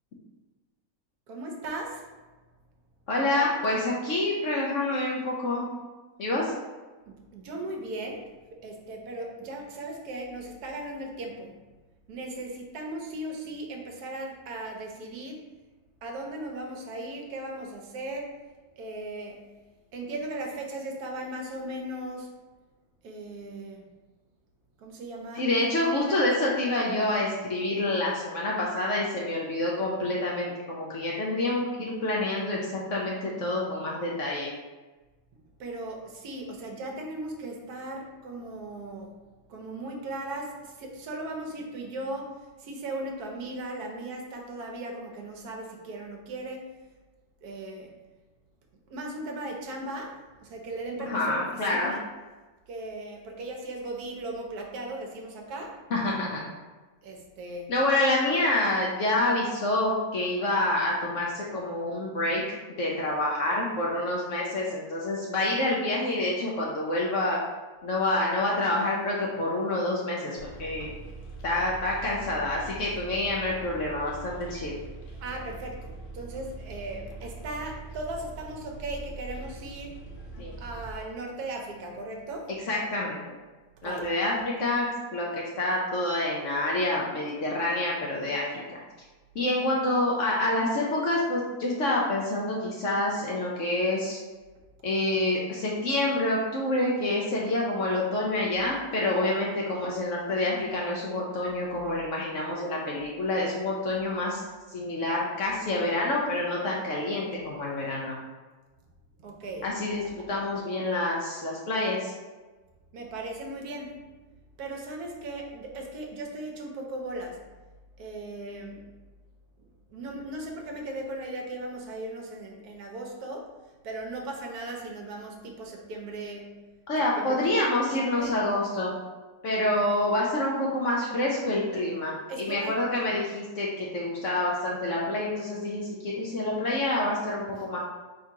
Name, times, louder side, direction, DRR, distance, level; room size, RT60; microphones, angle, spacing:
voice 1, 1.3-2.1 7.1-11.5 12.1-15.4 16.0-18.4 18.8-19.4 19.9-22.4 23.0-23.9 24.8-25.4 25.8-26.3 35.6-39.1 39.5-46.7 47.4-48.0 48.9-52.0 52.7-55.8 57.0-57.7 75.2-80.0 80.6-82.5 83.8-84.1 109.2-109.7 112.9-114.0 114.6-117.5 118.0-118.9 119.9-123.5 123.8-126.5 127.2-128.3 132.3-132.8, right 2 dB, 70° right, 1 dB, 1.2 m, -37 dB
voice 2, 3.1-5.7 6.2-6.4 25.3-34.5 51.0-52.0 55.9-56.4 57.7-67.4 67.8-70.9 71.4-74.7 80.4-80.5 82.7-83.4 83.8-84.9 85.1-88.5 89.3-94.2 94.8-104.4 104.7-108.1 109.6-110.0 110.3-112.1 126.9-128.9 129.4-137.8, left 2 dB, 60° left, -4 dB, 0.9 m, -27 dB
Bus, 70.4-80.9, right 2 dB, 90° left, 0.4 m, -42 dB
3.7 x 2.7 x 4.6 m, 1.2 s
omnidirectional pair, 1.8 m